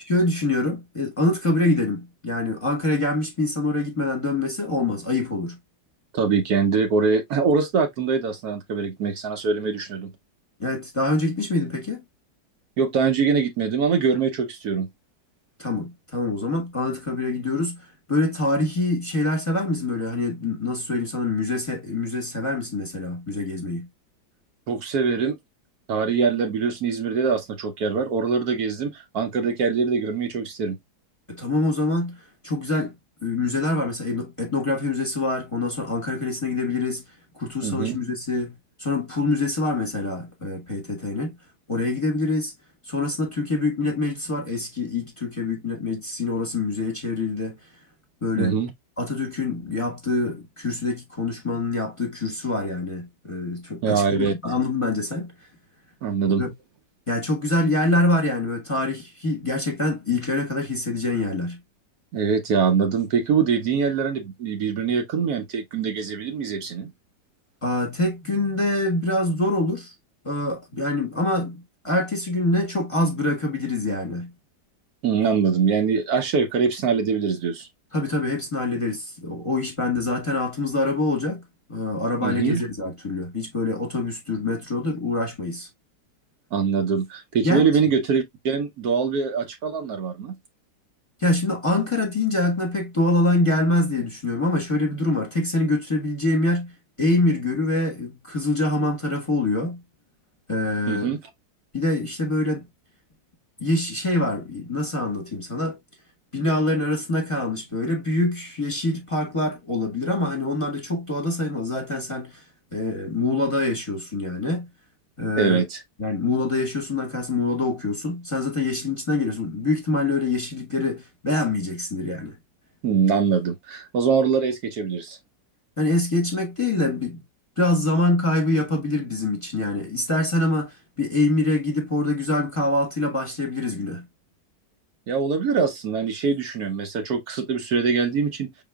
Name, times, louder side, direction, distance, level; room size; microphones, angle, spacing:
voice 1, 0.0-5.6 10.6-12.0 15.6-23.9 31.3-32.9 33.2-37.0 37.4-41.3 41.7-42.5 42.8-47.6 48.2-48.6 49.0-55.5 56.4-56.5 57.1-61.6 67.6-69.9 70.2-74.3 77.9-81.4 81.7-85.7 87.4-87.6 91.2-96.7 97.0-99.8 100.5-101.1 101.7-102.6 103.6-105.8 106.3-112.4 112.7-114.7 115.2-115.6 116.0-122.4 125.8-127.2 127.6-134.0, left 2 dB, 20° left, 1.1 m, -25 dB
voice 2, 6.1-10.1 12.8-14.9 24.7-25.4 25.9-30.8 37.6-38.0 48.4-48.7 53.8-54.3 56.0-56.4 62.1-66.9 75.0-77.7 82.2-82.6 86.5-90.4 100.9-101.2 115.4-115.8 122.8-125.2 135.1-138.5, right 5 dB, 65° right, 1.1 m, -23 dB
5.8 x 3.6 x 2.3 m
omnidirectional pair, 1.9 m